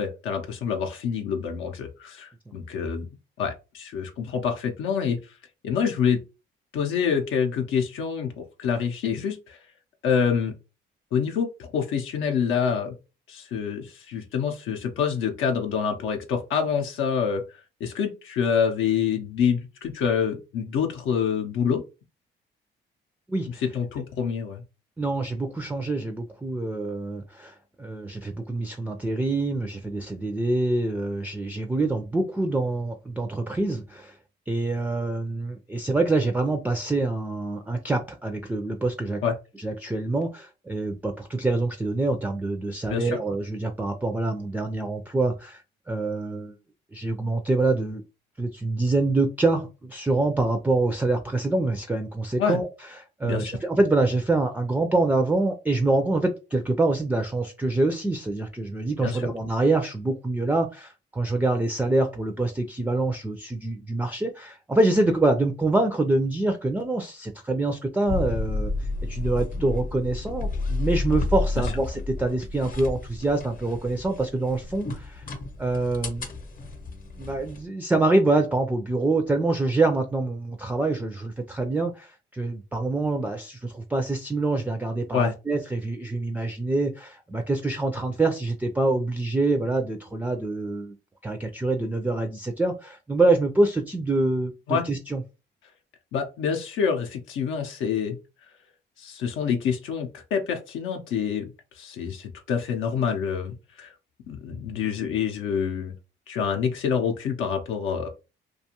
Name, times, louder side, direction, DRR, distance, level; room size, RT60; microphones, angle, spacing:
voice 1, 0.0-3.1 3.4-5.4 5.6-6.2 6.7-9.6 10.0-10.5 11.1-12.9 13.3-21.8 23.4-24.6 39.2-39.3 42.9-43.2 52.4-52.6 53.2-53.5 59.0-59.3 85.1-85.3 94.7-94.8 96.1-98.2 99.0-103.9 104.3-105.9 106.3-108.1, left 7 dB, 80° left, 4 dB, 0.5 m, -27 dB
voice 2, 23.3-23.6 25.0-34.1 34.5-39.2 39.6-45.6 45.9-46.5 46.9-48.0 48.4-52.7 53.2-68.7 69.0-75.3 75.6-76.3 77.2-90.9 91.2-95.2, right 2 dB, 10° right, 5 dB, 0.3 m, -25 dB
sound 1, 68.1-77.6, left 3 dB, 45° left, 0.7 m, -31 dB
2.5 x 2.3 x 2.8 m, 0.29 s
cardioid pair, 90°, 20 cm